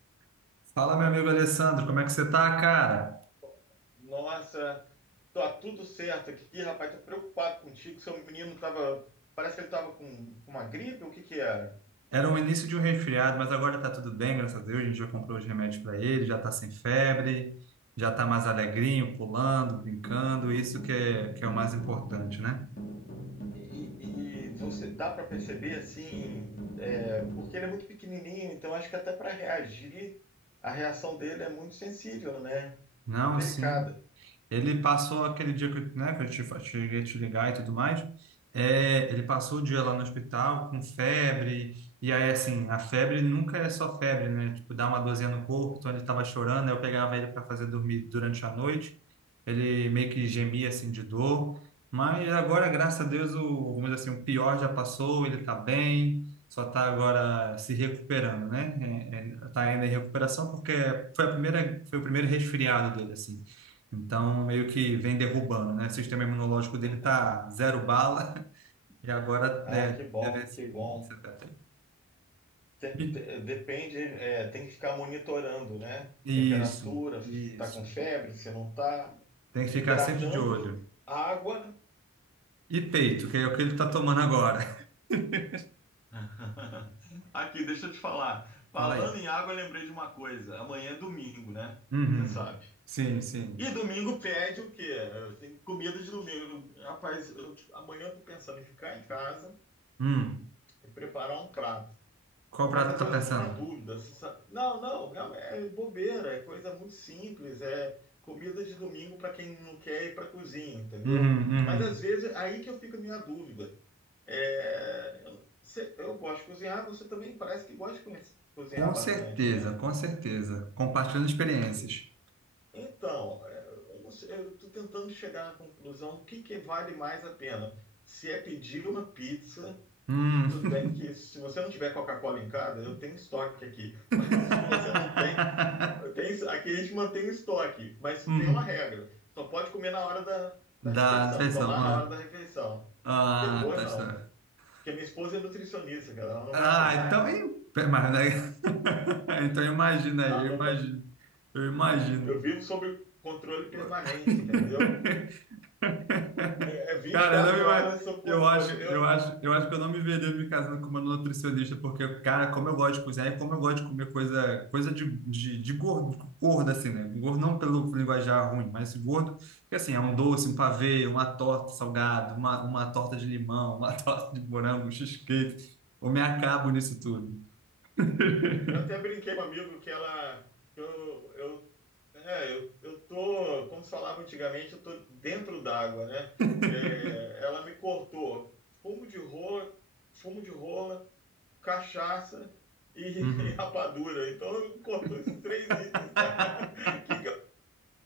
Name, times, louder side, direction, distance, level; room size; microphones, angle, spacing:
voice 1, 0.8-3.2 12.1-17.6 18.0-22.7 33.1-33.8 34.5-38.1 38.5-48.9 49.5-51.6 51.9-68.4 69.0-70.0 70.2-70.9 71.2-71.5 73.0-73.2 76.3-76.9 77.3-77.6 79.5-80.8 82.7-84.8 85.1-85.6 88.8-89.1 91.9-92.5 92.9-93.6 100.0-100.5 102.5-103.7 111.0-111.9 118.8-122.1 130.1-131.0 132.9-133.0 134.1-136.0 138.3-138.6 140.8-142.1 143.1-144.2 144.7-144.8 146.5-151.0 151.5-152.4 153.7-156.8 157.1-158.0 158.3-175.7 176.0-177.4 178.0-178.9 186.4-187.2 193.2-193.6 196.2-196.6 196.9-197.3, right 5 dB, 70° right, 0.5 m, -29 dB
voice 2, 4.0-4.8 5.3-9.0 9.4-11.7 23.5-30.1 30.6-32.8 33.2-33.9 66.8-67.2 69.6-71.1 72.8-76.1 76.4-79.2 79.7-80.7 81.1-81.8 86.1-91.8 92.2-92.6 93.6-99.5 100.8-101.8 102.7-108.0 108.3-111.3 111.7-113.7 114.3-118.3 118.6-119.7 122.7-127.7 128.1-129.8 130.5-135.4 136.0-139.1 139.4-140.6 140.8-142.8 143.4-144.1 144.8-147.1 150.3-150.8 151.9-154.3 154.6-154.9 156.7-159.0 178.7-180.4 180.8-181.6 182.1-186.3 186.7-188.5 188.8-189.7 190.1-191.0 191.6-192.5 192.9-197.3, equal, 10° left, 0.8 m, -37 dB
sound 1, 20.0-27.8, right 1 dB, 40° left, 1.0 m, -41 dB
4.1 x 3.6 x 3.2 m
head